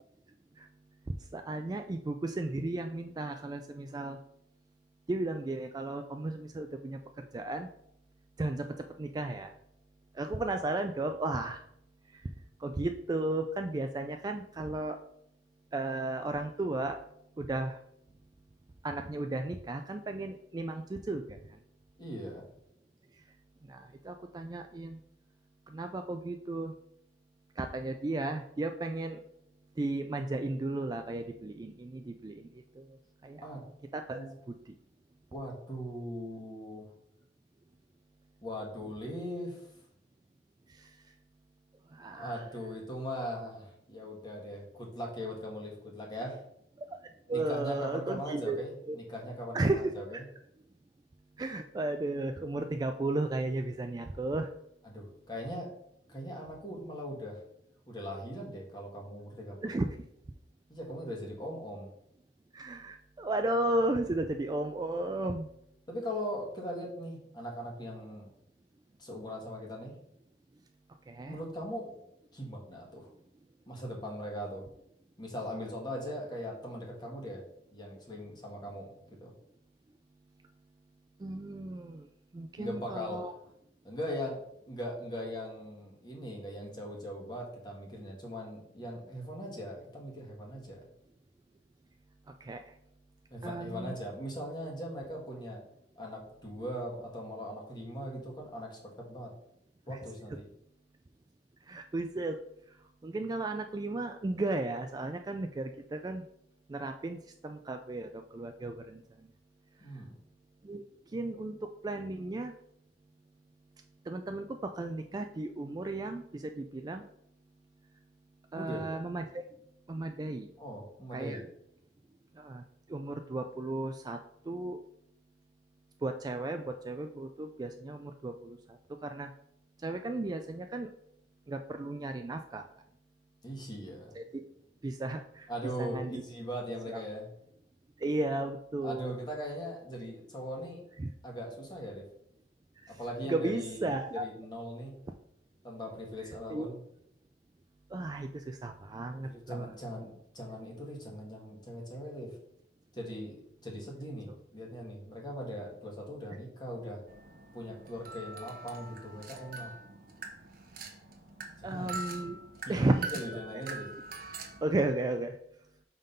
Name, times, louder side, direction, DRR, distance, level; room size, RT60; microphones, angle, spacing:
voice 1, 1.3-4.2 5.1-7.7 8.4-9.5 10.1-11.6 12.1-12.3 12.6-15.0 15.7-17.0 17.4-17.8 18.8-21.4 23.6-25.0 25.7-26.7 27.6-29.2 29.8-33.0 33.2-33.4 33.9-34.7 40.7-40.9 41.9-42.4 46.8-46.9 47.3-48.6 48.9-49.0 49.5-49.9 51.4-54.5 59.6-59.9 62.5-65.5 71.1-71.4 81.2-82.1 82.3-83.3 92.4-92.7 93.4-93.9 99.9-100.0 101.7-102.4 103.0-106.2 106.7-109.0 110.6-110.8 111.1-112.5 114.1-117.0 118.5-119.4 119.9-120.5 121.1-121.4 122.4-122.6 122.9-124.2 124.5-124.8 126.0-129.3 129.8-130.9 131.5-132.6 134.2-134.4 134.8-135.5 135.8-136.1 136.9-137.0 138.0-139.1 141.0-141.1 142.8-143.0 143.3-144.3 146.5-146.7 147.9-149.7 161.6-162.4 162.7-163.1 164.6-165.4, right 2 dB, 20° right, 6 dB, 0.3 m, -34 dB
voice 2, 22.0-22.4 33.4-33.6 34.1-34.3 35.3-36.9 38.4-39.6 42.1-46.4 47.3-50.2 54.8-55.7 56.1-57.4 57.9-59.8 60.7-61.9 65.9-68.3 69.0-69.9 71.3-71.9 72.3-73.1 73.7-74.6 75.2-77.4 77.7-78.9 79.2-79.3 82.6-83.2 83.8-84.4 84.7-90.8 93.3-95.6 96.0-99.3 99.9-100.5 109.8-110.1 118.5-118.9 120.6-121.5 133.4-134.1 135.5-137.3 138.8-140.8 141.2-142.0 142.9-144.9 145.6-146.8 149.2-152.4 152.9-153.3 153.6-157.0 157.5-159.7 161.6-161.9 162.6-163.9, equal, 25° left, -1 dB, 1.5 m, -40 dB
sound 1, 157.1-164.6, right 3 dB, 55° right, 0.9 m, -43 dB
5.4 x 3.7 x 5.4 m, 0.74 s
head